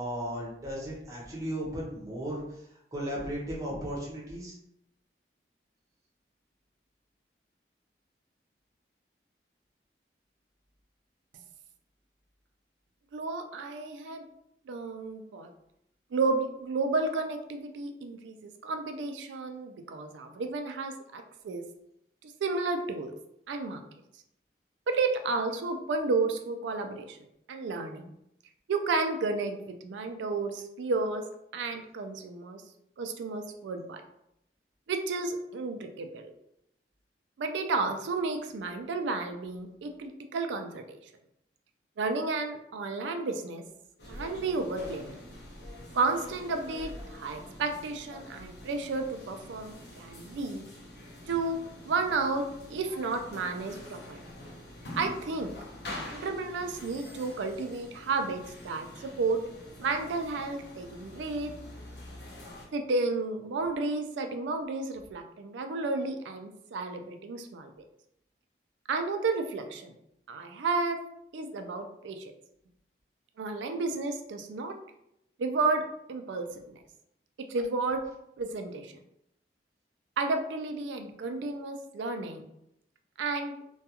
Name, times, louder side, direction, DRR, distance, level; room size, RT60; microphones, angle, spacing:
voice 1, 0.0-4.6, equal, 20° right, -5 dB, 0.7 m, -36 dB
voice 2, 13.1-14.2 14.7-15.5 16.1-21.6 22.2-23.1 23.5-23.8 24.9-27.2 27.5-28.1 28.7-31.2 31.5-32.6 33.0-34.0 34.9-36.3 37.4-41.0 42.0-43.6 44.1-45.2 45.9-50.6 51.3-51.6 51.8-54.2 54.9-55.5 56.1-59.4 59.8-61.5 62.7-67.7 68.9-69.9 70.3-71.0 71.3-72.3 73.4-74.8 75.4-76.8 77.5-78.0 78.4-78.9 80.2-82.5 83.2-83.5, right 3 dB, 90° right, 6 dB, 0.3 m, -32 dB
sound 1, 44.0-62.7, left 1 dB, 75° left, 0.7 m, -45 dB
2.3 x 2.2 x 2.8 m, 0.78 s
head